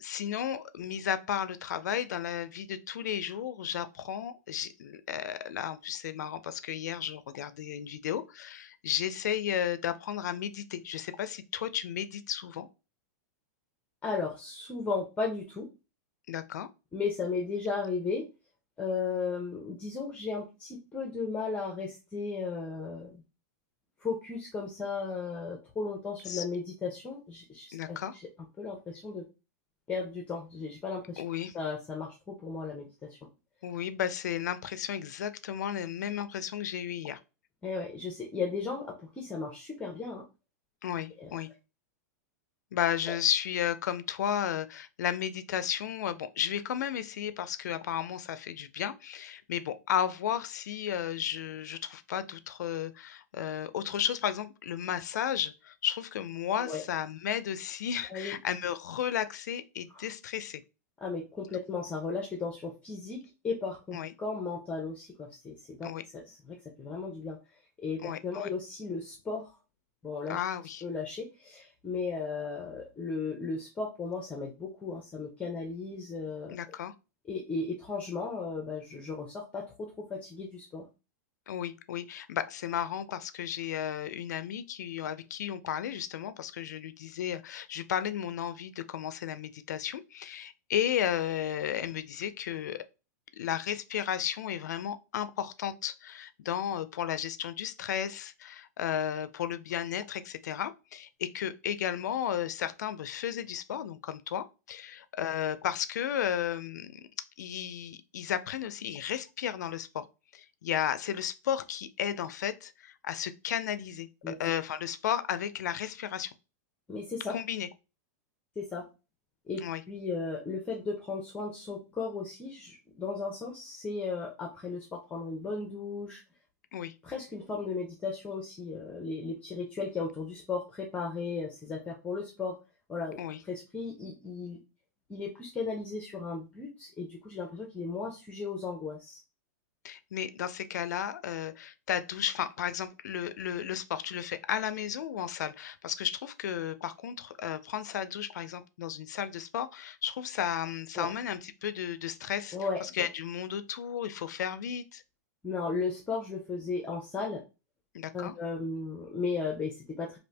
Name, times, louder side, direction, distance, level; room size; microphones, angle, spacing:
voice 1, 0.0-12.7 16.3-16.7 26.3-26.4 27.7-28.1 31.2-31.5 33.6-37.2 40.8-41.5 42.7-60.6 63.9-64.1 65.8-66.0 68.0-68.5 70.3-70.8 76.5-76.9 81.5-92.8 93.4-107.0 107.4-110.0 110.3-116.3 117.3-117.7 119.6-119.8 126.7-126.9 133.2-133.4 139.8-155.0 157.9-158.3, left 10 dB, 85° left, 0.4 m, -33 dB
voice 2, 14.0-15.7 16.9-18.2 18.8-23.2 24.0-28.2 28.6-29.2 29.9-31.2 31.5-33.2 37.6-40.2 41.2-41.4 43.1-43.2 56.6-56.8 58.1-58.4 59.9-60.1 61.0-63.2 63.4-67.4 67.8-69.5 70.0-70.4 70.8-76.5 77.3-79.6 80.1-80.8 114.2-114.3 116.9-117.3 118.6-118.8 119.5-119.6 119.9-126.2 127.0-132.6 132.9-134.6 135.1-139.2 151.0-151.1 152.5-153.1 155.4-157.4 158.1-160.2, left 4 dB, 15° left, 0.6 m, -35 dB
2.6 x 2.6 x 3.3 m
supercardioid pair, 145°, 9 cm